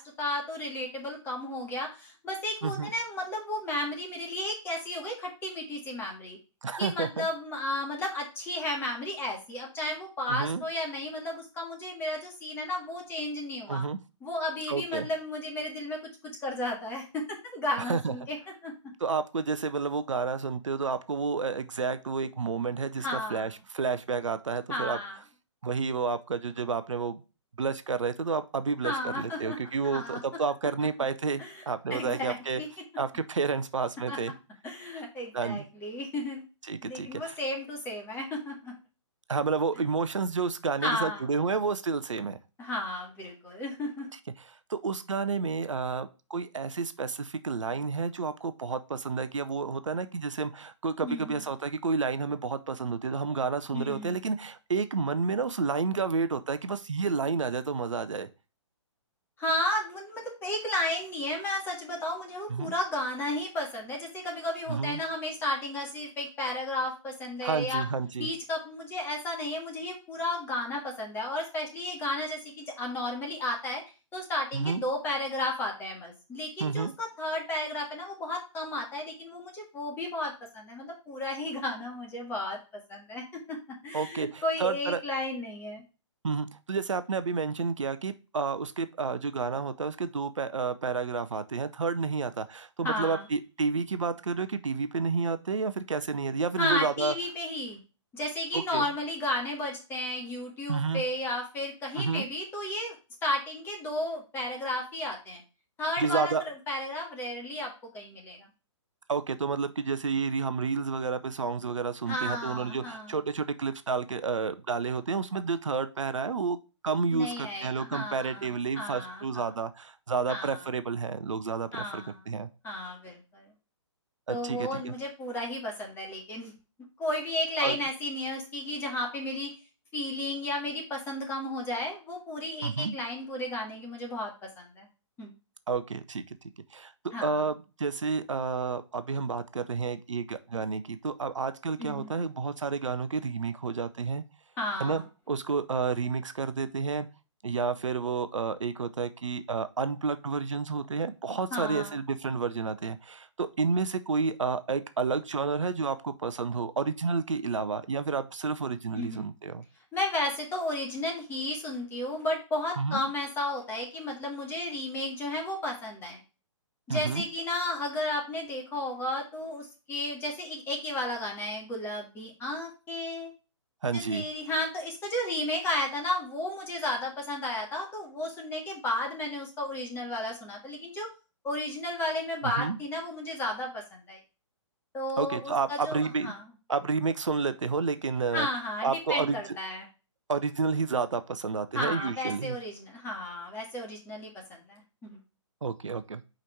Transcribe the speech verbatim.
था तो रिलेटेबल कम हो गया। बस एक हुँ, होता है हुँ। ना मतलब वो मेमोरी मेरे लिए एक कैसी हो गई खट्टी-मीठी सी मेमोरी कि मतलब अ, मतलब अच्छी है मेमोरी ऐसी। अब चाहे वो हुँ, पास्ट हो हुँ। या नहीं मतलब उसका मुझे मेरा जो सीन है ना वो चेंज नहीं हुँ, हुआ। हुँ। वो अभी भी ओके। मतलब मुझे मेरे दिल में कुछ-कुछ कर जाता है गाना सुन के। तो आपको जैसे मतलब वो गाना सुनते हो तो आपको वो अ, एग्ज़ैक्ट वो एक मोमेंट है जिसका फ्लैश हाँ, फ्लैशबैक आता है तो फिर आप हाँ, वही वो आपका जो जब आपने वो ब्लश कर रहे थे तो आप अभी ब्लश कर हाँ, लेते हो क्योंकि वो त तब हाँ। तो आप कर नहीं पाए थे। आपने बताया कि आपके एग्ज़ैक्टली आपके पेरेंट्स पास में थे। हाँ जी, एग्ज़ैक्टली ठीक है, ठीक लेकिन है। वो सेम टू सेम है। हाँ, मतलब वो इमोशंस जो उस गाने के साथ जुड़े हाँ, हुए हैं वो स्टिल सेम है। हाँ, बिल्कुल। ठीक है। तो उस गाने में अ, कोई ऐसी स्पेसिफिक लाइन है जो आपको बहुत पसंद है कि वो होता है ना कि जैसे हम कोई कभी-कभी ऐसा हुँ, होता है कि कोई लाइन हमें बहुत पसंद होती है तो हम गाना सुन रहे होते हैं हुँ। लेकिन एक मन में ना उस लाइन का वेट होता है कि बस ये लाइन आ जाए तो मज़ा आ जाए। हाँ, वो मतलब एक लाइन नहीं है, मैं सच बताऊँ मुझे वो हुँ, हुँ। पूरा गाना ही पसंद है। जैसे कभी-कभी होता है हुँ। ना हमें स्टार्टिंग का सिर्फ़ एक पैराग्राफ पसंद है हाँ या जी, हाँ जी। बीच का मुझे ऐसा नहीं है, मुझे ये पूरा गाना पसंद है और स्पेशली ये गाना जैसे कि अ, नॉर्मली आता है तो स्टार्टिंग के हुँ, दो पैराग्राफ आते हैं बस। लेकिन हुँ, जो हुँ। उसका थर्ड पैराग्राफ है ना वो बहुत कम आता है लेकिन वो मुझे वो भी बहुत पसंद है। मतलब पूरा ही गाना मुझे बहुत पसंद है। ओके, कोई थर्ड एक पैरा लाइन नहीं है। हुँ, हुँ। तो जैसे आपने अभी मेंशन किया कि अ, उसके अ, जो गाना होता है उसके दो पै अ, पैराग्राफ आते हैं, थर्ड नहीं आता। तो मतलब आप हाँ। टी टीवी की बात कर रहे हो कि टीवी पे नहीं आते या फिर कैसे नहीं आते? या फिर वो हाँ, ज़्यादा टीवी पे ही। जैसे कि ओके। नॉर्मली गाने बजते हैं हुँ, यूट्यूब हुँ। पे या फिर हुँ, कहीं पे हुँ। भी तो ये स्टार्टिंग के दो पैराग्राफ ही आते हैं। थर्ड जो वाला ज़्यादा प्र पैराग्राफ रेयरली आपको कहीं मिलेगा। ओके, तो मतलब कि जैसे ये री हम रील्स वगैरह पे सॉन्ग्स वगैरह सुनते हैं, तो उन्होंने हाँ, जो हाँ। छोटे-छोटे क्लिप्स डाल के अ, डाले होते हैं, उसमें जो थर्ड पैरा है, वो कम यूज़ नहीं करते हैं रहेगा। लोग हाँ, कंपैरेटिवली फर्स्ट हाँ, टू ज़्यादा हाँ। ज़्यादा हाँ, प्रेफ़रेबल है, लोग ज़्यादा प्रेफ़र हाँ। करते हैं। हाँ, बिल्कुल। अ, तो ठीक है, वो ठीक है। मुझे पूरा ही पसंद है लेकिन कोई भी एक और लाइन ऐसी नहीं है उसकी कि जहाँ पे मेरी फीलिंग या मेरी पसंद कम हो जाए, वो पूरी हुँ, एक-एक हुँ। लाइन पूरे गाने की मुझे बहुत पसंद है। हुँ, ओके, ठीक है, ठीक है। तो हाँ। अ, जैसे अ, अभी हम बात कर रहे हैं एक ये ग गाने की, तो अब आजकल क्या होता हुँ, है, बहुत सारे गानों के रीमेक हो जाते हैं। है ना? हाँ। उसको अ, रीमिक्स कर देते हैं या फिर वो अ, एक होता है कि अ, अनप्लग्ड वर्जन्स होते हैं, बहुत सारे ऐसे हाँ। डिफरेंट वर्जन आते हैं। तो इनमें से कोई अ, एक अलग जॉनर है जो आपको पसंद हो ओरिजिनल के अलावा या फिर आप सिर्फ़ ओरिजिनल ही हुँ। सुनते हो? मैं वैसे तो ओरिजिनल ही सुनती हूँ बट बहुत हुँ, हुँ। कम ऐसा होता है कि मतलब मुझे रीमेक जो है वो पसंद आए। हुँ, जैसे हुँ। कि ना अगर आपने देखा होगा तो उसके जैसे एक एक ये वाला गाना है गुलाबी आँखें हाँ जी। तेरी हाँ, तो इसका जो रीमेक आया था ना वो मुझे ज़्यादा पसंद आया था, तो वो सुनने के बाद मैंने उसका ओरिजिनल वाला सुना था, लेकिन जो ओरिजिनल वाले में हुँ, बात हुँ। थी ना वो मुझे ज़्यादा पसंद आई। तो ओके, तो आप उसका आप जो रीबी हाँ, आप रीमिक्स सुन लेते हो लेकिन अ, हाँ, हाँ, आपको डिपेंड ओरिजि करता है। ओरिजिनल ही ज़्यादा पसंद आते हैं हाँ, वैसे यूजुअली। ओरिजिनल हाँ, वैसे ओरिजिनल ही पसंद है। हुँ, ओके, ओके।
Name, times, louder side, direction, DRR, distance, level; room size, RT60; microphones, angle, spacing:
voice 1, 0.0-6.4 6.8-13.8 14.2-18.4 18.6-18.7 23.0-23.5 24.7-25.2 28.8-29.6 29.8-30.2 31.4-31.6 31.9-32.7 34.1-34.2 34.6-36.4 36.8-38.7 40.8-41.2 42.6-44.1 51.0-51.4 53.7-54.1 59.4-67.8 68.2-73.8 74.1-82.6 82.9-83.6 83.8-85.8 92.8-93.2 96.6-97.8 98.1-103.0 103.2-105.4 105.8-108.5 112.1-113.1 117.1-119.5 120.3-120.7 121.7-122.2 122.6-123.5 124.3-126.5 127.0-129.6 129.9-134.9 135.2-135.3 137.1-137.4 141.8-142.1 144.6-145.0 151.5-152.0 158.9-159.3 159.9-166.2 166.9-173.3 173.9-181.1 181.4-184.2 184.9-186.4 188.3-189.9 191.7-195.2, left 1 dB, 15° left, 1 dB, 1.7 m, -33 dB
voice 2, 6.6-7.3 10.3-10.6 13.7-14.0 14.7-15.1 17.8-18.1 19.0-25.0 25.6-27.2 27.6-32.6 33.0-34.3 35.3-35.7 36.6-37.4 39.3-42.4 44.7-58.3 62.5-62.7 64.7-65.0 67.4-68.3 74.5-74.8 76.6-76.9 83.9-85.0 86.2-97.1 98.5-98.9 100.7-101.0 101.9-102.3 106.0-106.4 109.1-116.6 116.8-122.5 124.3-124.9 127.6-127.8 132.6-132.9 135.7-136.2 136.7-144.2 144.8-145.0 145.3-147.1 147.4-159.6 162.8-163.0 166.9-167.2 173.8-174.2 182.4-182.8 185.2-186.3 186.7-188.5 188.8-189.6 190.3-192.6 195.6-196.2, right 5 dB, 80° right, 11 dB, 0.6 m, -30 dB
5.1 x 4.1 x 4.4 m, 0.30 s
figure-of-eight pair, 130°, 16 cm